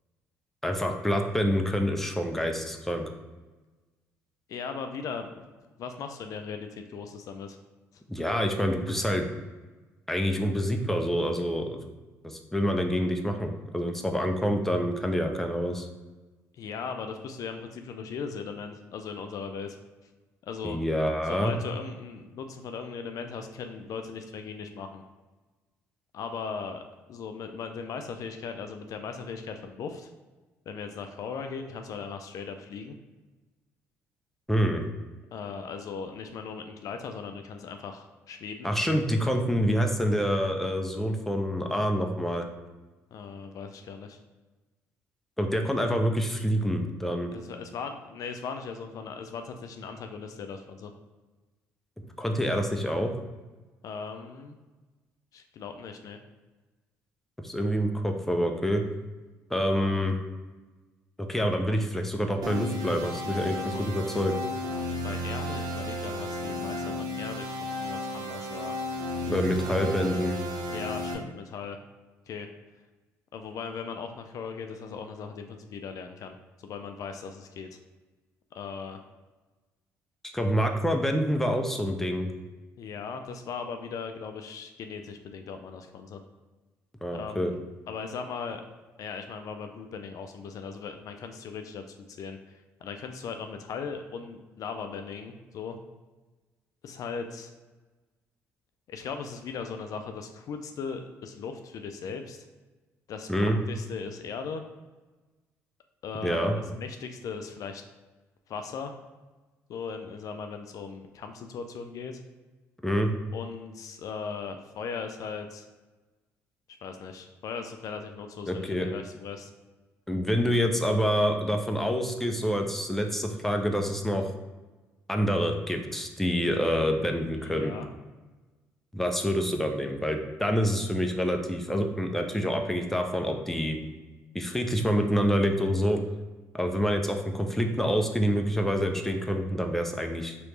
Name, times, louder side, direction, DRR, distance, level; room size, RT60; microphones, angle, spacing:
voice 1, 0.6-3.0 8.1-9.3 10.1-11.8 12.2-15.9 20.6-21.5 34.5-34.8 38.6-42.5 45.4-47.3 52.2-53.1 57.4-58.8 59.5-60.2 61.2-64.3 69.3-70.4 80.3-82.3 87.0-87.5 103.3-103.6 106.2-106.5 112.8-113.1 118.5-118.9 120.1-124.2 125.1-127.8 128.9-133.8 134.3-136.0 136.5-140.4, equal, 5° left, 4 dB, 0.5 m, -27 dB
voice 2, 4.5-5.4 5.8-7.6 16.5-19.8 20.4-20.8 21.2-25.0 26.1-26.8 27.1-30.1 30.7-33.0 35.3-38.7 43.1-44.2 47.3-50.9 53.8-54.5 55.3-56.2 59.8-60.0 61.7-61.9 63.7-64.1 64.8-68.8 69.8-70.1 70.7-71.8 72.3-72.5 73.3-76.4 76.6-77.7 78.5-79.0 82.8-86.2 87.1-87.5 87.9-88.6 89.0-95.8 96.8-97.5 98.9-102.5 103.1-104.6 106.0-107.8 108.5-108.9 109.7-112.2 113.3-115.7 116.8-119.5 127.4-127.9, left 5 dB, 60° left, 6 dB, 0.3 m, -38 dB
sound 1, 62.4-71.1, left 1 dB, 65° right, 0.6 m, -33 dB
3.1 x 3.0 x 3.1 m, 1.2 s
hypercardioid pair, 60°, 7 cm